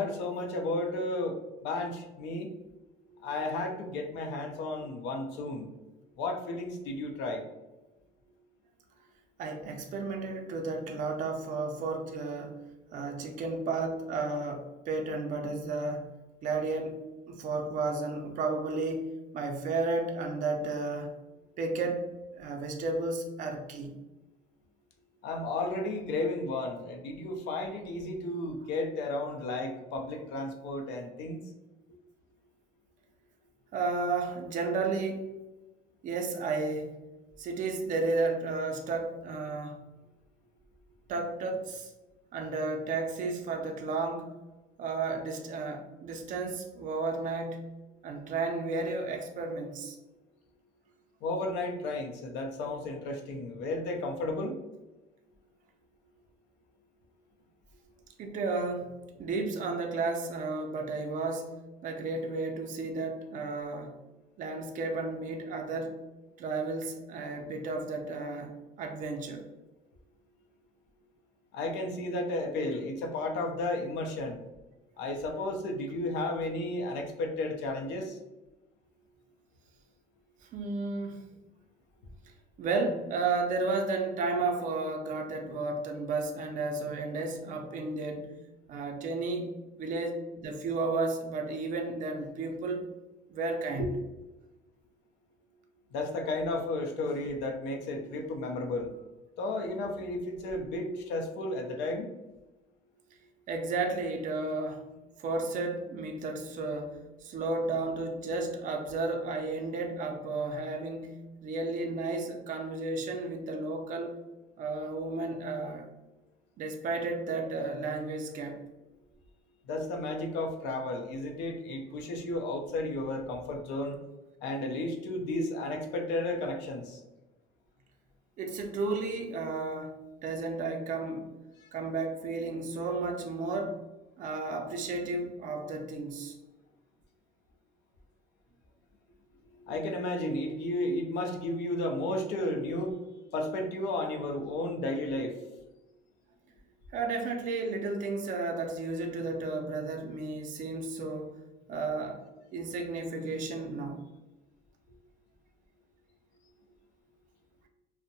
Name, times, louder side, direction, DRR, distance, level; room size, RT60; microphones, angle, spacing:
voice 1, 0.0-2.6 3.1-5.7 6.2-7.4 25.2-31.4 51.2-54.6 71.5-74.4 75.0-78.2 93.8-93.9 95.9-98.9 99.4-102.1 119.6-124.0 124.4-127.0 131.6-131.7 139.5-145.4, left 2 dB, 85° left, 3 dB, 0.5 m, -33 dB
voice 2, 9.4-12.6 12.9-16.1 16.4-21.2 21.6-22.1 22.3-23.9 33.7-35.3 36.0-37.0 37.4-39.8 41.1-41.9 42.3-44.3 44.8-47.6 48.0-50.0 58.2-58.9 59.2-61.5 61.8-64.0 64.4-66.0 66.4-69.4 80.5-81.2 82.6-88.3 88.7-89.5 89.8-92.8 93.3-93.9 103.5-104.8 105.2-111.1 111.4-114.1 114.6-115.8 116.6-118.6 128.4-130.0 130.2-131.3 131.7-133.8 134.2-136.3 146.9-151.4 151.7-152.2 152.5-154.0, right 3 dB, 50° right, 3 dB, 0.4 m, -33 dB
2.6 x 2.0 x 2.6 m, 1.1 s
cardioid pair, 110°, 17 cm